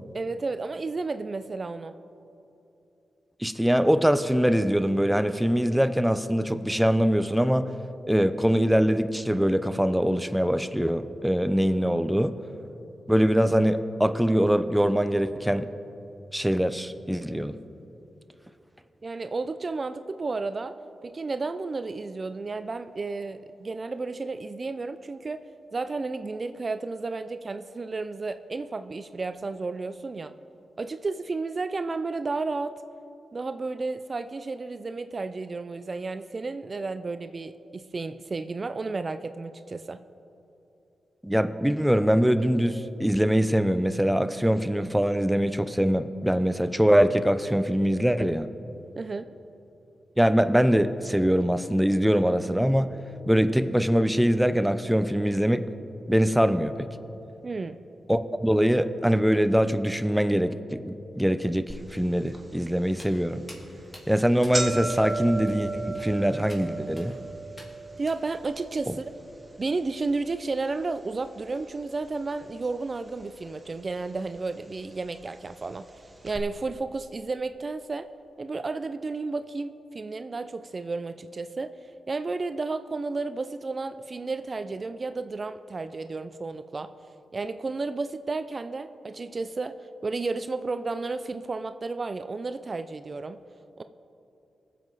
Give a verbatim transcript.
Evet, evet ama izlemedim mesela onu. İşte yani o tarz filmler izliyordum böyle. Hani filmi izlerken aslında çok bir şey anlamıyorsun ama e, konu ilerledikçe böyle kafanda oluşmaya başlıyor e, neyin ne olduğu. Böyle biraz hani akıl yor yorman gereken şeyler izliyordum. Yani oldukça mantıklı bu arada. Peki neden bunları izliyordun? Yani ben e, genelde böyle şeyler izleyemiyorum. Çünkü zaten hani gündelik hayatımızda bence kendi sınırlarımızı en ufak bir iş bile yapsan zorluyorsun ya. Açıkçası film izlerken ben böyle daha rahat, daha böyle sakin şeyler izlemeyi tercih ediyorum o yüzden. Yani senin neden böyle bir isteğin, sevgin var? Onu merak ettim açıkçası. Ya bilmiyorum, ben böyle dümdüz izlemeyi sevmiyorum. Mesela aksiyon filmi falan izlemeyi çok sevmem. Yani mesela çoğu erkek aksiyon filmi izler ya. Hı hı. Yani ben, ben de seviyorum aslında, izliyorum ara sıra ama böyle tek başıma bir şey izlerken aksiyon filmi izlemek beni sarmıyor pek. Hmm. Ondan dolayı hani böyle daha çok düşünmen gerek, gerekecek filmleri izlemeyi seviyorum. Ya sen normal mesela sakin dediğin filmler hangileri? Ya ben açıkçası beni düşündürecek şeylerden biraz uzak duruyorum. Çünkü zaten ben yorgun argın bir film açıyorum. Genelde hani böyle bir yemek yerken falan. Yani full fokus izlemektense hani böyle arada bir döneyim bakayım filmlerini daha çok seviyorum açıkçası. Yani böyle daha konuları basit olan filmleri tercih ediyorum ya da dram tercih ediyorum çoğunlukla. Yani konuları basit derken de açıkçası böyle yarışma programlarının film formatları var ya onları tercih ediyorum.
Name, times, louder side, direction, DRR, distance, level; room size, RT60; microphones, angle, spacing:
voice 1, 0.1-1.9 19.0-20.8 21.0-25.4 25.7-30.3 30.8-32.8 33.3-40.0 49.0-49.3 57.4-57.8 68.0-69.1 69.6-75.8 76.2-78.1 78.4-86.9 87.3-89.8 90.0-93.4 93.8-93.9, right 3 dB, 45° right, 10 dB, 0.4 m, -32 dB
voice 2, 3.4-7.7 8.1-12.3 13.1-15.7 16.3-17.6 41.2-48.5 50.2-52.9 53.3-55.6 56.1-56.9 58.1-63.4 64.1-67.2 68.9-69.0, equal, 5° right, 10 dB, 0.6 m, -23 dB
sound 1, 61.7-61.8 62.3-62.4 63.3-63.5 63.8-72.4 72.6-73.4 74.2-74.3 75.2-75.3 75.6-75.7 76.2-76.4, right 3 dB, 25° right, 1.8 m, -36 dB
Walk footsteps, 62.9-68.5, left 1 dB, 30° left, 2.8 m, -49 dB
20.0 x 7.5 x 4.0 m, 2.9 s
cardioid pair, 50°, 0 cm